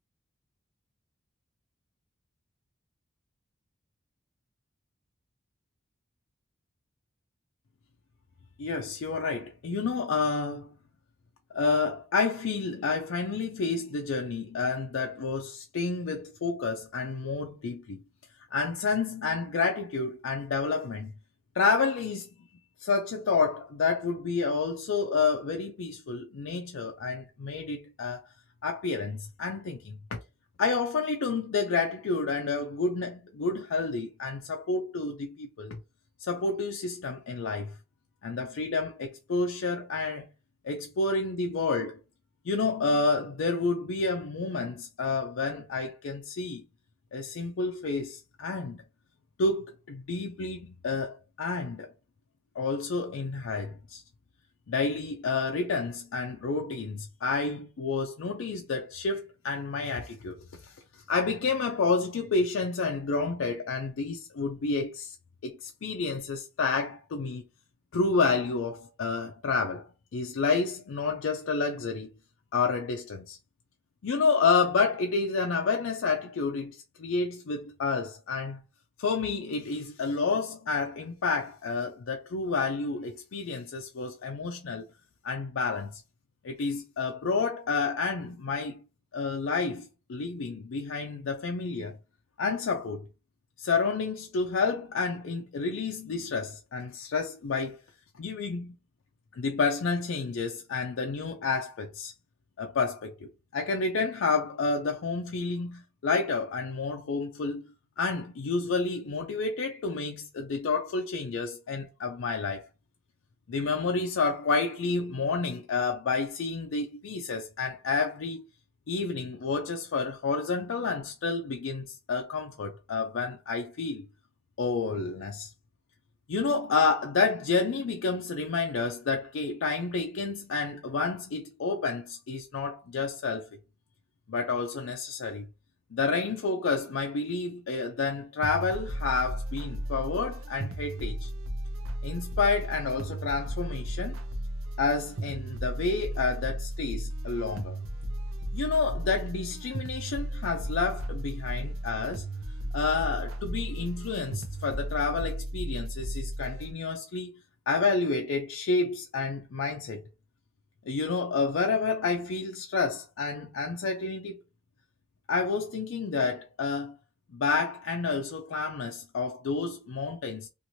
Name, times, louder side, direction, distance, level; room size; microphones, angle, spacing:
voice 1, 8.6-10.7 11.5-18.0 18.5-21.1 21.5-22.3 22.8-28.2 28.6-30.0 30.6-35.8 36.2-37.7 38.2-40.3 40.6-42.0 42.5-46.6 47.1-48.8 49.4-51.9 52.6-54.0 54.7-65.2 65.4-67.5 67.9-72.1 72.5-73.4 74.0-78.6 79.0-84.9 85.2-86.0 86.4-88.8 89.1-92.0 92.4-93.1 93.6-97.8 98.2-98.7 99.3-102.1 102.6-103.1 103.5-107.6 108.0-112.7 113.5-118.4 118.9-124.1 124.6-125.5 126.3-133.4 134.3-135.4 135.9-141.3 142.0-144.2 144.8-147.8 148.5-152.3 152.7-157.4 157.7-160.0 160.9-164.4 165.3-167.0 167.3-170.5, left 4 dB, 70° left, 0.4 m, -29 dB
sound 1, 138.4-156.7, right 1 dB, 80° right, 0.6 m, -35 dB
3.0 x 2.5 x 2.6 m
head